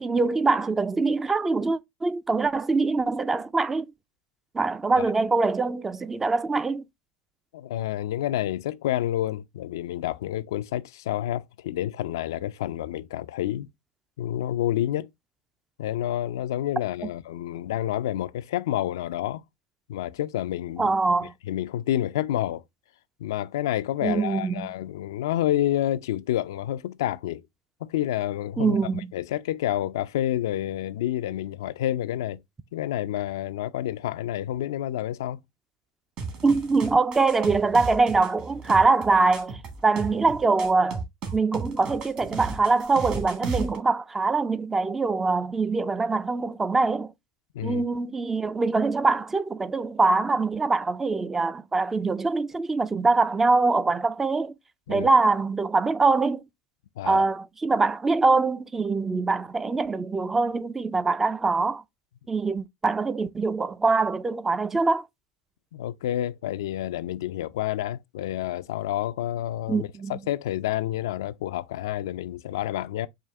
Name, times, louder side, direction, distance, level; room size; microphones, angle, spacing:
voice 1, 0.0-3.9 4.5-6.8 20.8-21.3 24.0-24.5 28.6-29.1 36.4-41.0 41.3-47.1 47.6-54.5 54.9-56.4 57.0-61.8 62.3-65.1 69.7-70.2, right 3 dB, 15° right, 0.3 m, -23 dB
voice 2, 7.5-13.7 14.2-15.1 15.8-19.4 19.9-21.0 21.4-22.6 23.2-27.4 27.8-32.4 32.7-35.4 47.5-47.8 54.9-55.1 57.0-57.2 65.7-73.1, left 12 dB, 90° left, 0.3 m, -29 dB
sound 1, 36.2-43.8, right 4 dB, 45° right, 1.6 m, -35 dB
4.8 x 2.4 x 3.3 m
supercardioid pair, 125°, 2 cm